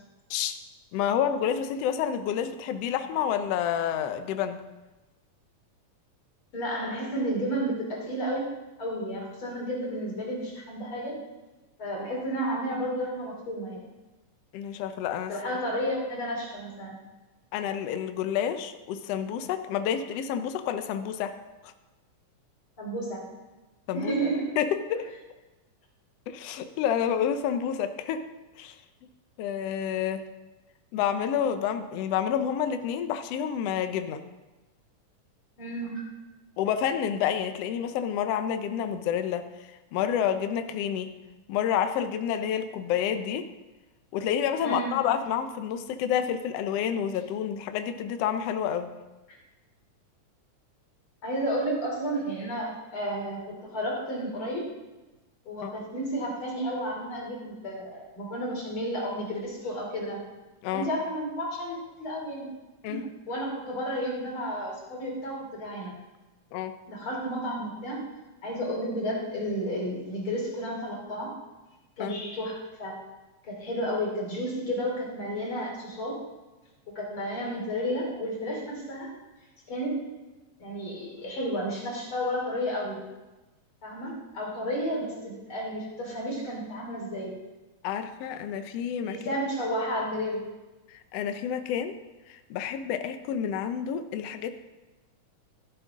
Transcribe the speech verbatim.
ما هو الجلاش، بس انتي مثلا الجلاش بتحبيه لحمة ولا جبن؟ لا انا بحس ان الجبن بتبقى تقيله قوي قوي يعني، خصوصا إن الجبنه بالنسبه لي مش احد حاجه. فبحس ان انا هعملها برضو لحمه مفرومه يعني، مش عارفة، لا انا تبقى حاجه الصراحة، طريه محتاجه ناشفه مثلا. انا ال- الجلاش والسمبوسك مبدئيا، انت بتقولي سمبوسك ولا سمبوسة؟ سمبوسه. سمبوسة. لا انا بقول سمبوسك. أه، بعمله بعم... يعني بعملهم هما الاتنين، بحشيهم آه، جبنة، امم. وبفنن بقى، يعني تلاقيني مثلا مرة عاملة جبنة موتزاريلا، مرة جبنة كريمي، مرة عارفة الجبنة اللي هي الكوبايات دي، وتلاقيني بقى مثلا مقطعة امم. بقى معاهم في النص كده فلفل ألوان وزيتون، الحاجات دي بتدي طعم حلو قوي. عايزه اقول لك اصلا يعني انا آه كنت خرجت من قريب، وكانت نفسي هفاني قوي على ان انا اجيب آه، مكرونه بشاميل او نجريسكو او كده. وانت اه. عارفه انا بعشق الاكل قوي يعني. أمم. وانا كنت بره اليوم ده مع صحابي وبتاع، وكنت جعانه. اه. دخلت مطعم وبتاع. عايزه اقول لك بجد ال- ال- النجريسكو اللي انا طلبتها كانت اه. تحفه. كانت حلوه قوي، كانت جوسي كده، وكانت مليانه صوصات، وكانت مليانه موتزاريلا، والفراخ نفسها كانت يعني حلوه، مش ناشفه ولا طريه قوي. فاهمه؟ او طريه بس بتبقى مش بتفهميش كانت عامله ازاي. عارفة أنا في مكان، تحسيها متشوحه على الجريل. أنا في مكان بحب آكل من عنده الحاجات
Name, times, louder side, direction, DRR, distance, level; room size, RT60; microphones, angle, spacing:
voice 1, 0.9-4.6 14.5-15.4 17.5-21.4 21.6-21.7 23.9-24.1 24.6-25.1 26.3-28.3 28.6-28.7 29.4-30.3 30.9-34.2 36.6-41.2 41.5-43.5 44.1-48.9 55.6-55.7 60.6-60.9 62.8-63.1 66.5-66.8 72.0-72.1 87.8-89.2 90.9-92.0 92.3-94.5, left 9 dB, 75° left, 9 dB, 1.5 m, -29 dB
voice 2, 6.5-8.5 8.8-11.2 11.8-13.8 15.3-17.0 22.8-23.2 23.9-24.6 35.6-36.1 44.6-45.1 51.2-54.6 55.5-60.2 60.7-62.5 62.9-65.9 66.9-68.0 68.4-71.3 72.0-72.9 73.4-76.2 77.0-79.1 79.7-80.0 80.6-83.0 83.8-87.3 89.0-90.5, equal, 40° left, -3 dB, 3.9 m, -32 dB
13.5 x 11.0 x 3.7 m, 1.1 s
omnidirectional pair, 3.6 m